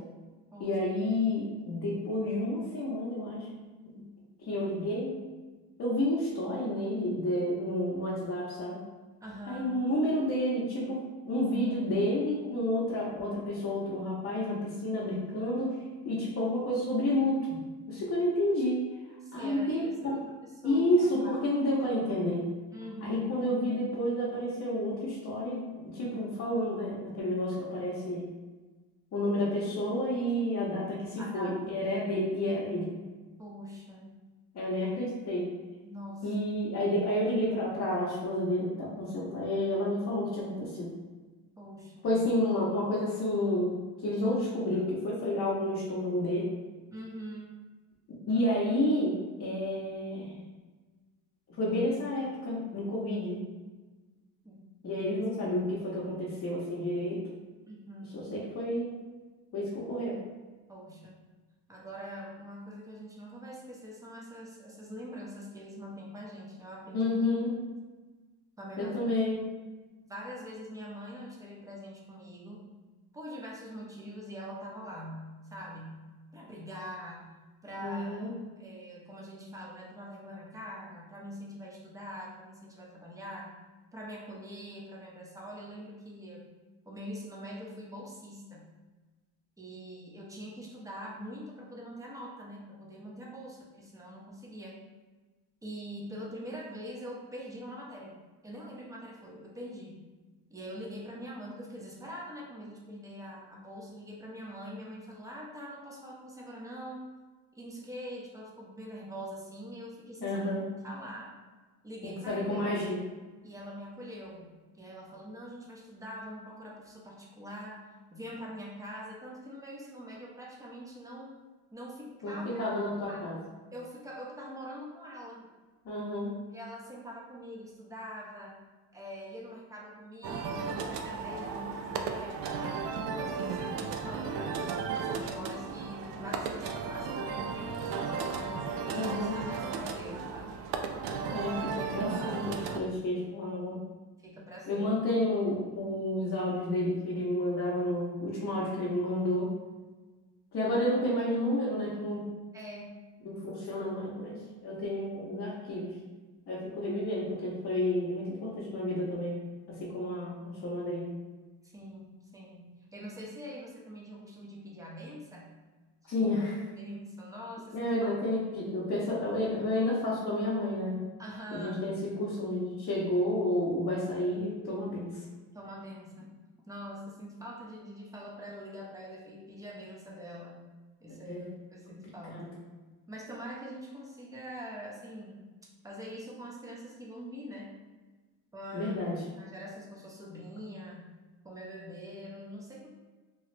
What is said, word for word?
E aí, depois de uma semana, eu acho, que eu liguei, eu vi um story nele de- no, no WhatsApp, sabe? Aí no Aham. número dele, tipo, um vídeo dele com outra, outra pessoa, outro rapaz na piscina brincando e tipo alguma coisa sobre luto. Isso que eu não entendi. Se Aí era ele ou depois, outra pessoa. isso, porque não deu para entender. Aí Uhum. quando eu vi depois apareceu outra história, tipo, falando, né, aquele negócio que aparece o nome da pessoa e a data que se A foi. data. Era dele, e era dele. Poxa, Eu nem acreditei. nossa. E aí, de- aí eu liguei pra, pra esposa dele que tava com seu pai, e ela me falou o que tinha acontecido. Poxa. Foi assim, uma, uma coisa assim, que eles não descobriram o que foi, foi algo no estômago dele. Uhum. E aí, é, foi bem nessa época do Covid. E aí eles não sabiam o que foi que aconteceu assim direito. Eu Uhum. só sei que foi, foi isso que ocorreu. Poxa. Agora, uma coisa que a gente nunca vai esquecer são essas, essas lembranças que eles mantêm com a gente. Eu aprendi muito Uhum, com a minha eu madrinha. também. Várias vezes minha mãe não esteve presente comigo, por diversos motivos, e ela estava lá, sabe? Pra brigar, pra, Uhum, é, como a gente fala, né? Tomar vergonha na cara, pra me incentivar a estudar, pra me incentivar a trabalhar, pra me acolher, pra me abraçar. Olha, eu lembro que o meu ensino médio eu fui bolsista. E eu tinha que estudar muito para poder manter a nota, né? Para poder manter a bolsa, porque senão eu não conseguia. E pela primeira vez eu perdi numa matéria. Eu nem lembro que matéria foi, eu perdi. E aí eu liguei para minha mãe, porque eu fiquei desesperada, né? Com medo de perder a, a bolsa. Eu liguei para minha mãe, minha mãe falou: Ah, tá, não posso falar com você agora não. E não sei o quê. Tipo, ela ficou bem nervosa assim. E eu fiquei sem saber o aham. que falar. Liguei Tem que para saber como ela agir. e ela me acolheu. E aí ela falou: Não, a gente vai estudar, vamos procurar professor particular, venha para minha casa. Tanto que no meu ensino médio eu praticamente não não Não ficava ficava na tua lá. casa. Eu fica, eu tava morando com ela. Aham. E ela sentava comigo, estudava, é, ia no mercado comigo, ia na igreja comigo. E muitas vezes eu fico lembrando dessas memórias que várias vezes eu faço com ela, na igreja. É, fica pra sempre as coisas que eles falavam. Fica para Eu sempre. mantenho os áudios dele que ele me mandava no o último áudio que ele me mandou. Que agora ele não tem mais número, né? Que não, É, não funciona mais, mas eu tenho os arquivos. Aí eu fico revivendo, porque ele foi muito importante na vida também, assim como a, a sua madrinha. sim, sim. Eu não sei se aí você também tinha o costume de pedir a benção. Tinha. Benção, nossa, eu Eu sinto ainda falta. tenho, que- eu penso, eu ainda eu ainda faço com a minha mãe, né? A gente Aham, tem esse costume, chegou ou, ou vai sair, toma benção. toma a benção. Nossa, eu sinto falta de, de, de falar para ela, ligar para ela e, e pedir a benção dela. Isso aí eu, É eu sinto falta. complicado. Mas tomara que a gente consiga, assim, fazer isso com as crianças que vão vir, né? Com a- Verdade. as gerações com sua sobrinha, com meu bebê. Eu não, não sei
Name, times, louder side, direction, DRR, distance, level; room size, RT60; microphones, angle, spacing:
voice 1, 0.6-3.5 3.8-4.0 4.5-5.1 5.8-8.8 9.5-11.0 11.3-17.4 17.9-18.8 19.3-20.2 20.6-22.5 23.0-25.7 25.9-28.2 29.1-32.9 34.5-35.5 36.2-40.9 42.0-43.7 44.0-46.5 48.1-50.4 51.6-53.4 54.8-57.2 58.1-58.9 59.5-60.2 66.9-67.5 68.8-69.4 77.8-78.3 110.2-110.6 112.0-113.0 122.2-123.4 125.8-126.3 138.9-139.4 141.3-143.8 144.7-149.5 150.5-152.2 153.2-154.4 154.6-155.9 156.5-159.3 159.7-161.1 166.1-166.6 167.7-171.0 171.5-175.1 181.0-181.4 182.3-182.5 188.7-189.1, left 1 dB, 35° left, -7 dB, 0.9 m, -30 dB
voice 2, 9.2-9.7 19.2-21.3 22.7-23.3 30.5-30.7 31.2-31.5 33.4-34.1 35.8-36.3 41.6-42.1 46.9-47.5 54.4-54.6 57.7-58.1 60.7-61.2 61.7-67.1 68.6-68.9 70.1-72.6 73.1-77.3 77.6-78.3 78.6-83.5 83.9-86.5 86.9-88.7 89.6-94.8 95.6-100.0 100.5-107.0 107.5-110.5 110.8-111.3 111.8-112.7 113.4-117.8 118.1-121.3 121.7-122.7 123.1-123.3 123.7-125.4 126.5-128.6 128.9-134.7 135.0-138.6 138.9-140.5 144.2-144.9 152.5-152.9 161.6-165.5 166.2-166.3 166.6-168.2 171.2-171.8 175.5-176.3 176.7-180.6 181.0-182.6 183.1-185.4 185.8-187.7 188.5-189.0 189.4-191.1 191.4-192.9, equal, 10° right, -3 dB, 0.7 m, -44 dB
sound 1, 130.2-142.8, right 5 dB, 60° right, 0.5 m, -35 dB
3.0 x 2.3 x 3.2 m, 1.3 s
supercardioid pair, 95°, 43 cm